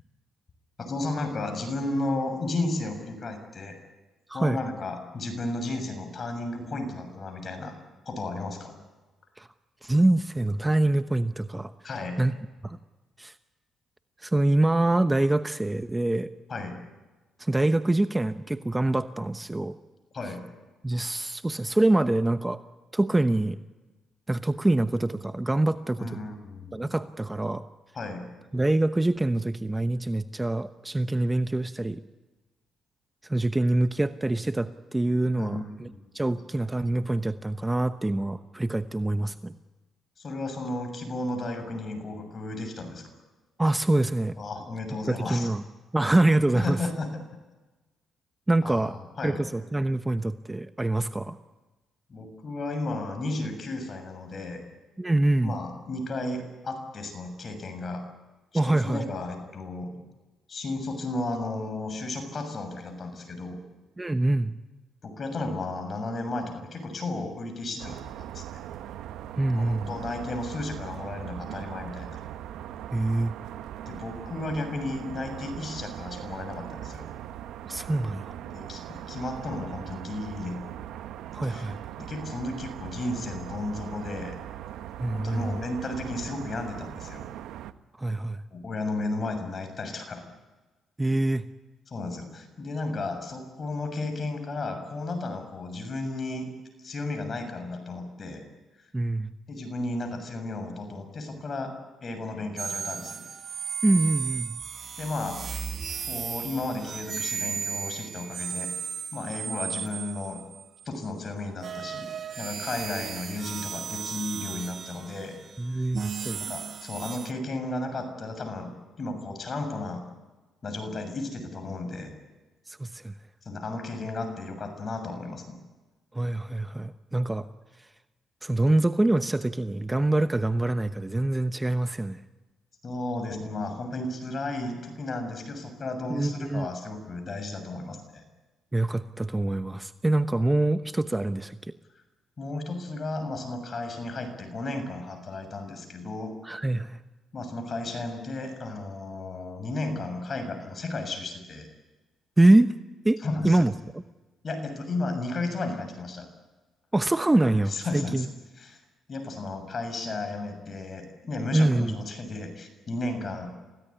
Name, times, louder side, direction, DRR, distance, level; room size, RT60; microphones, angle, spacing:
voice 1, 0.8-3.7 4.3-7.7 8.1-8.7 11.8-12.2 16.5-16.8 20.1-20.5 26.0-26.9 28.0-28.3 35.3-36.0 40.2-43.1 44.4-45.5 46.5-47.4 48.6-49.4 52.1-54.6 55.4-58.0 58.6-60.0 60.5-63.6 65.0-68.6 69.5-72.2 73.9-77.1 78.5-80.6 81.4-81.7 82.0-84.4 85.1-87.2 88.5-90.2 91.9-96.5 96.8-98.5 99.5-101.7 102.0-103.2 105.0-105.6 106.1-108.8 109.1-110.4 110.9-115.4 115.7-115.9 116.4-120.0 120.6-122.1 123.4-125.6 132.8-138.2 142.4-146.3 147.3-151.7 153.2-153.7 154.4-156.3 157.7-158.3 158.6-158.8 159.1-163.5, left 2 dB, 40° left, 6 dB, 7.0 m, -34 dB
voice 2, 4.3-4.6 9.4-9.5 9.8-11.7 12.2-12.4 12.6-12.8 13.2-13.3 14.2-16.3 17.4-19.8 20.8-22.6 22.9-23.6 24.3-26.1 26.7-27.7 28.5-32.0 33.3-35.9 36.1-39.5 43.6-44.4 45.1-45.6 45.9-46.8 48.5-49.0 49.2-51.4 55.0-55.6 58.5-59.1 64.0-64.6 69.4-69.9 72.9-73.3 77.7-78.3 81.3-81.8 85.0-85.5 88.0-88.4 91.0-91.4 98.9-99.3 103.8-104.6 115.6-116.4 122.7-123.1 126.1-127.5 128.4-132.2 136.1-136.7 138.7-141.6 146.4-147.0 152.4-152.7 153.0-154.0 156.9-158.3 161.5-162.0, right 2 dB, 15° right, 10 dB, 0.9 m, -25 dB
sound 1, 67.8-87.7, right 11 dB, 85° right, 1.0 m, -40 dB
sound 2, 102.6-110.9 111.6-117.3, right 7 dB, 50° right, 0.9 m, -35 dB
26.5 x 17.0 x 10.0 m, 1.2 s
cardioid pair, 90°, 0 cm